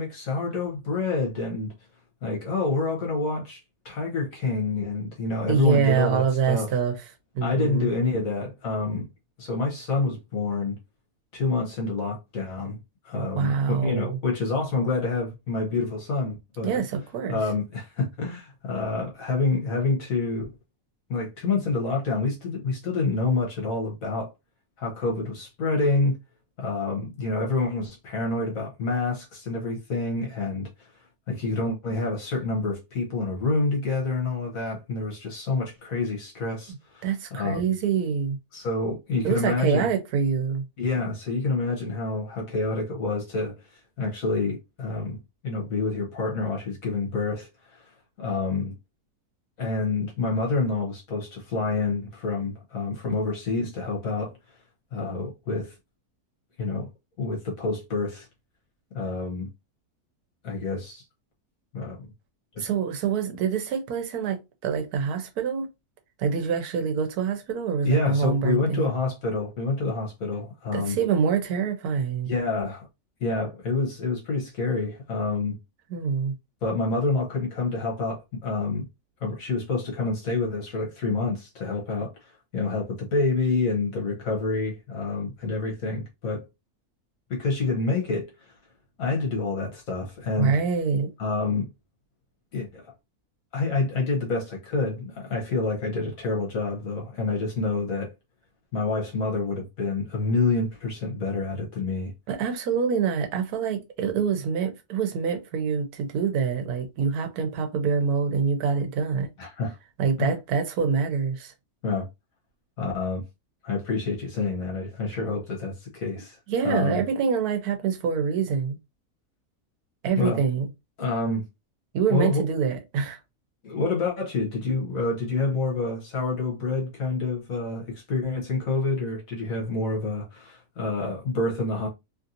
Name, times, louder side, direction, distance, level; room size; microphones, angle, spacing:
voice 1, 0.0-1.7 2.2-3.6 3.8-6.7 7.4-9.1 9.4-10.7 11.3-12.8 13.0-16.8 17.3-20.5 21.1-24.3 24.8-26.2 26.6-30.9 31.3-37.6 38.5-39.9 40.8-47.9 48.2-48.8 49.6-54.4 54.9-55.8 56.6-56.9 57.2-58.3 58.9-59.5 60.4-61.0 61.7-62.0 62.5-62.7 67.8-71.0 72.2-72.9 73.2-75.6 76.6-78.8 79.2-86.4 87.3-88.5 89.0-90.6 91.2-91.7 92.5-92.9 93.5-98.1 98.7-102.1 109.4-109.7 110.2-110.3 111.8-112.1 112.8-113.2 113.6-116.4 116.6-117.0 120.1-120.4 121.0-121.4 122.1-122.4 123.6-131.9, left 3 dB, 65° left, 1.3 m, -28 dB
voice 2, 5.4-6.9 7.3-7.9 13.2-14.2 16.6-17.4 37.0-38.4 39.2-40.6 62.6-65.7 66.2-68.9 70.7-72.3 75.9-76.3 90.4-91.1 102.3-109.3 110.0-111.5 116.5-118.8 120.0-120.7 121.9-123.2, right 6 dB, 90° right, 1.3 m, -25 dB
3.1 x 2.6 x 2.6 m
omnidirectional pair, 1.6 m